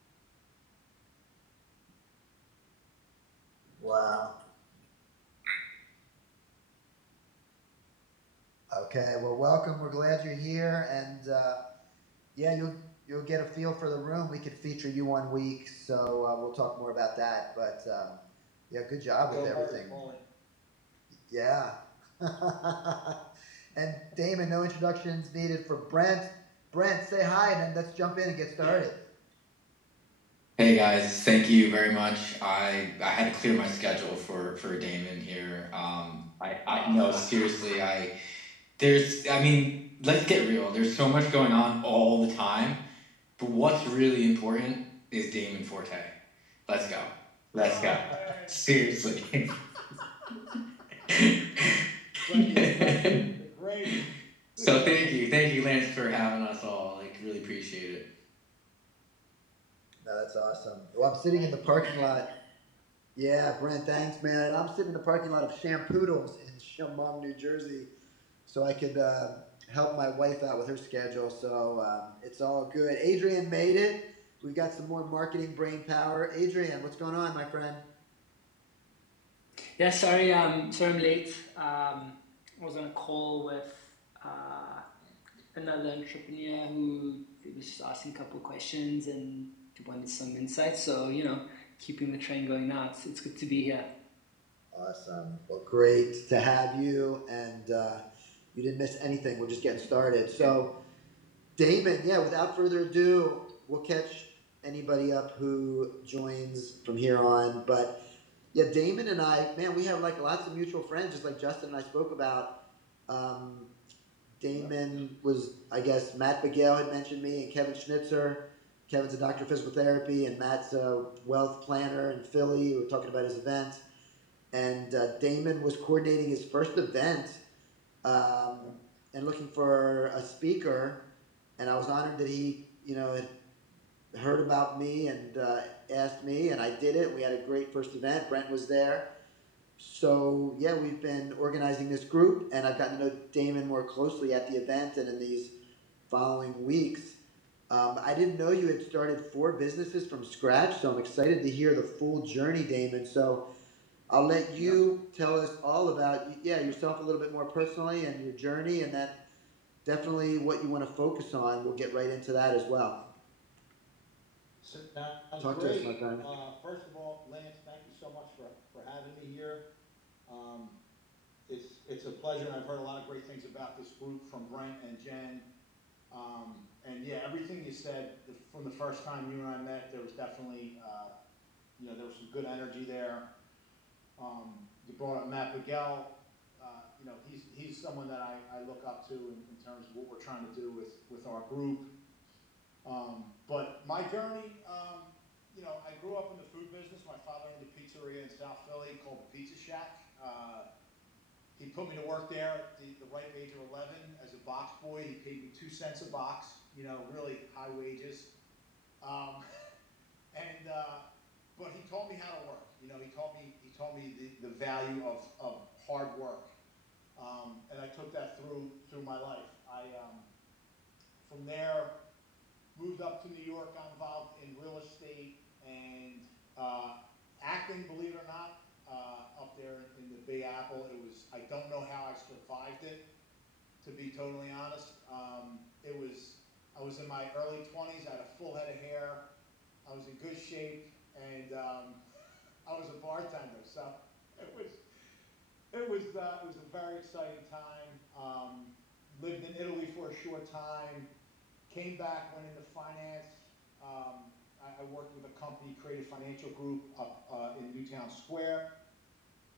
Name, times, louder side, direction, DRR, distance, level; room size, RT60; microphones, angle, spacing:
voice 1, 3.8-4.3 5.5-5.6 8.7-11.6 12.4-12.7 13.1-18.2 18.7-19.6 21.3-21.7 22.2-23.1 23.4-26.2 26.7-28.9 60.1-62.2 63.2-67.8 68.5-69.4 69.7-73.9 74.4-77.8 94.7-98.0 98.6-100.7 101.6-103.4 103.7-104.2 104.6-108.2 108.5-112.4 113.1-113.6 114.4-118.3 118.9-123.7 124.5-127.4 128.0-128.7 129.1-130.9 131.6-132.5 132.8-133.2 134.1-139.0 139.8-145.5 146.1-147.0 147.7-153.4 154.1-154.9 155.2-159.2 159.9-162.9 165.4-166.2, right 4 dB, 60° right, 6 dB, 0.4 m, -30 dB
voice 2, 19.3-20.2 23.7-23.8 28.6-28.8 36.7-37.8 47.6-48.6 49.2-51.1 51.9-52.0 52.3-54.1 54.6-55.5 61.3-62.3 85.0-85.1 99.8-99.9 114.5-114.7 128.6-128.7 154.6-154.8 156.6-156.8 164.6-165.8 166.2-169.6 170.3-170.7 171.5-175.4 176.1-181.1 181.8-183.2 184.2-186.1 186.5-191.9 192.8-195.1 195.5-200.7 201.6-208.2 209.0-209.7 210.3-211.0 211.6-216.4 217.2-220.2 221.3-221.9 222.8-225.3 225.6-226.3 226.6-227.0 227.4-228.5 228.8-233.0 233.8-236.3 236.7-239.2 239.8-240.8 241.1-243.9 244.4-245.3 245.7-248.7 249.1-251.0 251.7-253.5 253.8-254.3 254.6-258.6, left 1 dB, 20° left, -1 dB, 1.1 m, -43 dB
voice 3, 30.6-38.5 38.8-39.7 40.0-42.8 43.4-44.8 45.1-46.1 46.7-47.1 47.5-48.0 48.5-49.4 51.1-51.9 52.1-53.2 53.8-54.0 54.6-58.0, equal, 5° right, -2 dB, 1.2 m, -27 dB
voice 4, 79.6-82.1 82.6-83.8 84.2-84.9 85.5-89.4 89.8-93.9, left 4 dB, 70° left, 5 dB, 0.6 m, -32 dB
7.7 x 5.6 x 2.6 m, 0.64 s
head